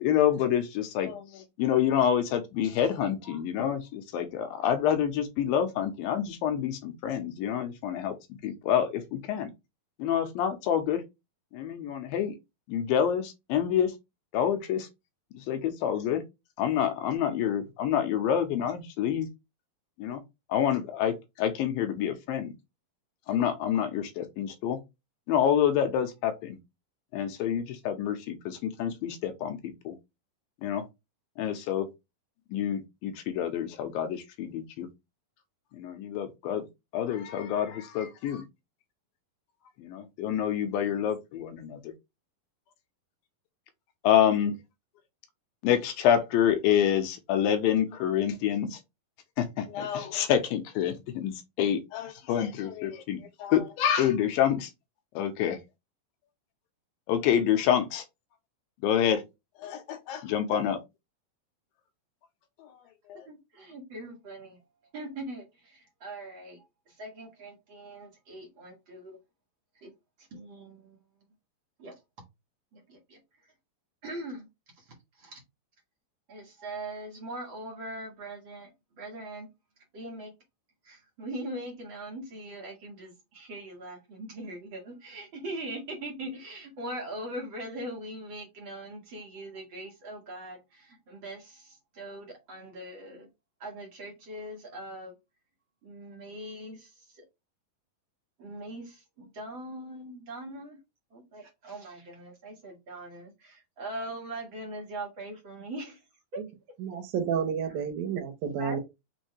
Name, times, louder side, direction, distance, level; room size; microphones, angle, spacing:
voice 1, 0.0-9.5 10.0-11.0 11.5-12.4 12.7-13.9 14.3-14.9 15.3-16.2 16.6-19.3 20.0-20.2 20.5-22.5 23.3-24.8 25.3-26.6 27.1-30.0 30.6-30.8 31.4-31.9 32.5-34.9 35.7-36.6 36.9-38.4 39.8-41.9 44.0-44.6 45.6-48.8 49.4-54.7 55.2-55.6 57.1-58.0 58.8-59.2 59.6-60.8 62.6-62.7 63.1-63.3, left 9 dB, 85° left, 2.4 m, -27 dB
voice 2, 63.3-64.6 64.9-69.2 69.8-69.9 70.2-71.0 71.8-72.0 72.7-73.5 74.0-74.5 74.8-75.4 76.3-79.5 79.9-80.3 80.8-93.3 93.6-95.2 95.8-97.2 98.4-100.8 101.1-106.0 106.3-106.4 108.5-108.8, right 1 dB, 45° right, 1.7 m, -41 dB
voice 3, 106.8-108.8, right 7 dB, 70° right, 2.2 m, -30 dB
6.4 x 2.6 x 3.1 m
omnidirectional pair, 4.2 m